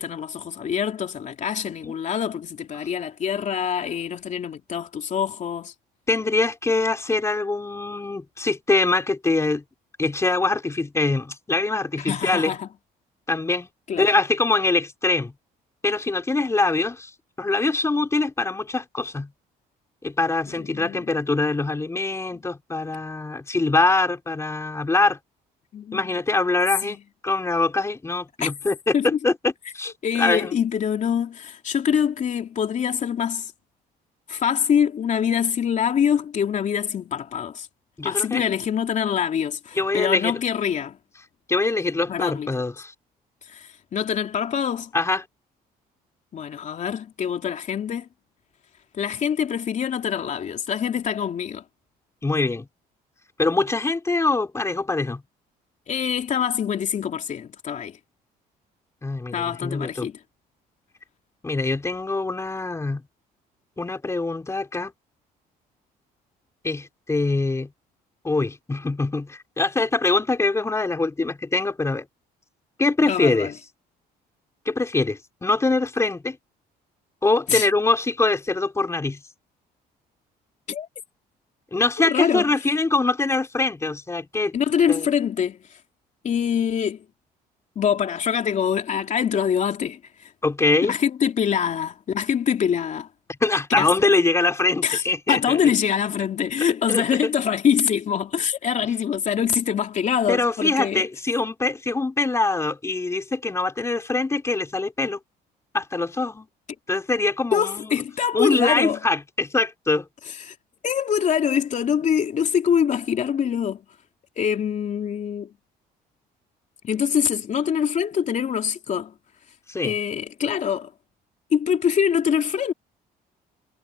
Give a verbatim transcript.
tener los ojos abiertos en la calle, en ningún lado, porque se te pegaría la tierra, y no estarían humectados tus ojos. Tendrías que hacer algún sistema que te eche aguas artifici- eh, lágrimas artificiales también, eh, Claro. así como en el extremo. Pero si no tienes labios, los labios son útiles para muchas cosas. eh, para sentir la Mm, temperatura de los alimentos, para silbar, para hablar. mm, Imagínate hablar así, sí. con la boca así, no, no sé. ¿Sabes? Eh, y pero no, yo creo que podría ser más fácil una vida sin labios que una vida sin párpados. Yo creo Así que voy a que elegir no tener labios, yo voy a pero no elegir, querría. yo voy a elegir los Perdón, Liz. párpados. ¿No tener párpados? Ajá, Bueno, a ver, ¿qué votó la gente? La gente prefirió no tener labios. La gente está conmigo. muy bien. ¿Pero mucha gente o parejo, parejo? Eh, estaba cincuenta y cinco por ciento, estaba ahí. Ay, mira, Estaba bastante imagínate tú. parejita. Mira, yo tengo una, una pregunta acá. Este, uy, te voy a hacer esta pregunta, creo que es una de las últimas que tengo, pero a ver, ¿qué A ver, dale. prefieres? ¿Qué prefieres? ¿No tener frente o tener un hocico de cerdo por nariz? No sé a qué se Raro. refieren con no tener frente, o sea, que... No tener eh, frente. Y... Bueno, pará, yo acá tengo... Acá entro a debate. ok, La gente pelada. La gente pelada. ¿Qué ¿hasta dónde hace? le llega la frente? ¿Hasta dónde le llega la frente? O sea, esto es rarísimo. Es rarísimo. O sea, no existen más pelados. Pero fíjate, Porque... si, un pe- si es un pelado y dice que no va a tener frente, que le sale pelo hasta los ojos. Entonces sería como Dios, un, está muy un life raro. hack, exacto. Es muy raro esto. No me, no sé cómo imaginármelo. Em, entonces, ¿es no tener frente o tener un hocico? Sí. Eh, claro. Y pre- prefiero no tener frente.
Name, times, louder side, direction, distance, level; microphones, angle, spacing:
voice 1, 0.0-5.7 12.0-12.7 13.9-14.1 20.5-21.1 25.7-26.0 26.8-27.0 28.4-28.5 28.9-29.1 30.0-33.5 34.3-37.7 38.0-41.0 42.1-42.5 43.4-44.9 46.3-48.1 48.9-51.6 55.9-58.0 59.3-60.2 73.1-73.5 77.5-77.7 80.7-80.9 82.0-82.5 84.5-85.8 86.2-87.0 87.7-90.3 90.8-93.1 93.8-93.9 94.8-95.0 95.3-101.1 107.5-109.0 110.3-110.6 110.8-113.8 114.4-115.5 116.8-119.1 119.8-120.9 121.5-122.7, left 8 dB, 45° left, 3.0 m, -24 dB
voice 2, 6.1-9.6 10.0-12.5 13.3-13.7 14.0-15.3 15.8-17.1 17.4-19.3 20.0-25.2 25.9-27.0 27.2-29.9 30.2-30.5 38.0-38.4 39.8-40.4 41.5-42.9 44.9-45.2 52.2-52.7 53.4-55.2 59.0-60.1 61.4-63.0 63.8-64.9 66.6-67.7 68.2-72.1 72.8-73.5 74.7-76.4 77.2-79.2 81.7-84.5 84.9-85.0 90.4-90.9 93.4-95.6 96.9-97.0 100.3-105.2 105.7-106.5 106.9-107.9 108.3-110.1 119.7-119.9, left 3 dB, 15° left, 3.6 m, -23 dB
cardioid pair, 110°, 17 cm